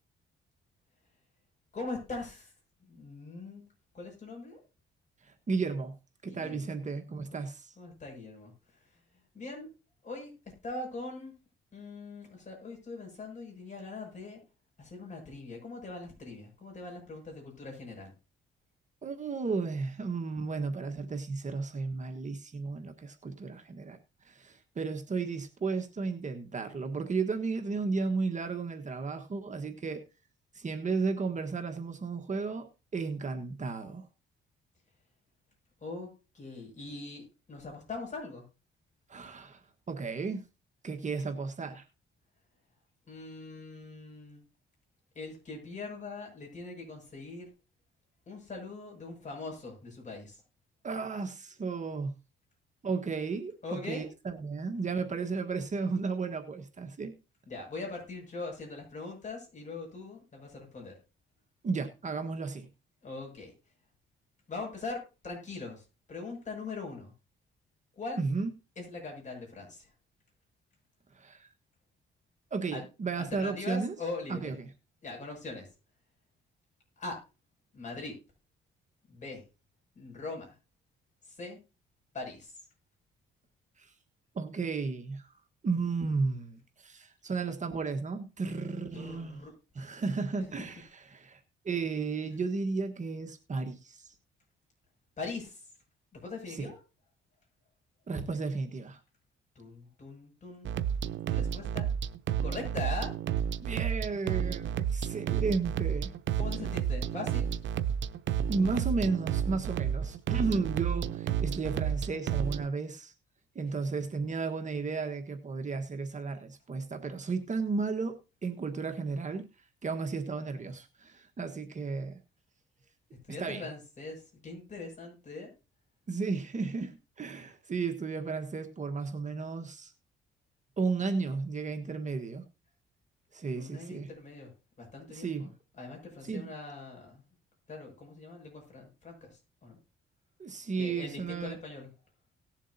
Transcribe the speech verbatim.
¿Cómo estás? Mm, ¿Cuál es tu nombre? Guillermo, ¿qué tal Guillermo. Vicente? ¿Cómo estás? ¿Cómo está Guillermo? Bien, hoy estaba con... mm, o sea, hoy estuve pensando y tenía ganas de hacer una trivia. ¿Cómo te van las trivias? ¿Cómo te van las preguntas de cultura general? Uy, mm, bueno, para serte sincero, soy malísimo en lo que es cultura general, pero estoy dispuesto a intentarlo, porque yo también he tenido un día muy largo en el trabajo, así que si en vez de conversar hacemos un juego, encantado. Ok, ¿y nos apostamos algo? Ok, ¿qué quieres apostar? Mm, el que pierda le tiene que conseguir un saludo de un famoso de su país. Ah, so- Ok, ¿Ok? ok, está bien. Ya me parece, me parece una buena apuesta, sí. Ya, voy a partir yo haciendo las preguntas y luego tú las vas a responder. Ya, hagámoslo así. Ok. Vamos a empezar tranquilos. Pregunta número uno. ¿Cuál Ujú. es la capital de Francia? Ok, Al- ¿vas a dar ¿Alternativas opciones? o Ok, ok. libre? Ya, con opciones. A. Madrid. B. Roma. C. París. Ok. Mm, Suenan los tambores, ¿no? Trrr. Turr. Eh, yo diría que es París. París. ¿Respuesta definitiva? Sí, respuesta definitiva. Tun, tun, tun. Respuesta correcta. ¿Ah? Bien, excelente. ¿Cómo te sentiste? ¿Fácil? Más o menos, más o menos. Yo estudié francés alguna vez, entonces tenía alguna idea de que podría ser esa la respuesta, pero soy tan malo en cultura general que aún así estaba nervioso. Así que está Estudiaste bien. francés. Qué interesante, ¿eh? Sí, sí, estudié francés por más o menos un año, llegué a intermedio. Sí, Un sí, año sí. intermedio, bastante Sí, tiempo. Además que el francés es sí, una... Claro, ¿cómo se llama? Lenguas fran- francas, ¿o no? Que sí, es es distinto al una... español.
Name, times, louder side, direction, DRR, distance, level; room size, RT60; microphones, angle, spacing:
voice 1, 1.7-2.5 2.8-3.6 3.9-4.6 6.3-6.8 7.3-7.4 7.8-8.5 9.3-9.7 10.0-10.3 10.6-11.3 11.7-14.4 14.8-18.1 35.8-38.5 43.1-44.4 45.2-47.5 48.3-50.4 53.6-54.1 57.5-61.0 63.0-63.5 64.5-67.1 67.9-68.2 68.8-69.9 72.7-72.8 73.2-74.6 75.0-75.7 77.0-77.2 77.7-78.2 79.1-79.4 80.0-80.5 81.2-81.6 82.1-82.5 88.9-89.5 95.2-95.7 96.1-96.8 99.6-100.7 101.3-101.9 102.4-103.1 106.4-107.5 113.7-113.8 123.1-125.5 133.5-134.5 134.8-135.5 135.8-137.2 137.7-139.8 140.8-141.9, left 3 dB, 40° left, 0 dB, 7.0 m, -41 dB
voice 2, 5.2-5.9 6.2-7.7 19.0-24.0 24.2-30.0 30.5-32.7 32.9-34.0 39.1-39.6 39.9-40.4 40.8-41.8 50.8-52.2 52.8-57.1 61.6-62.7 68.2-68.5 71.1-71.5 72.5-73.9 74.3-74.7 83.8-83.9 84.3-85.3 85.6-89.4 89.7-91.4 91.6-94.1 96.6-96.7 98.1-99.0 103.6-106.1 108.5-113.1 113.5-119.5 119.8-122.2 123.4-123.7 126.1-129.9 130.8-132.4 133.3-134.1 135.1-135.5 136.2-136.5 140.4-141.6, right 4 dB, 35° right, 6 dB, 1.5 m, -34 dB
sound 1, 100.6-112.7, right 9 dB, 70° right, 0.8 m, -31 dB
18.5 x 7.4 x 2.8 m, 0.31 s
cardioid pair, 90°, 20 cm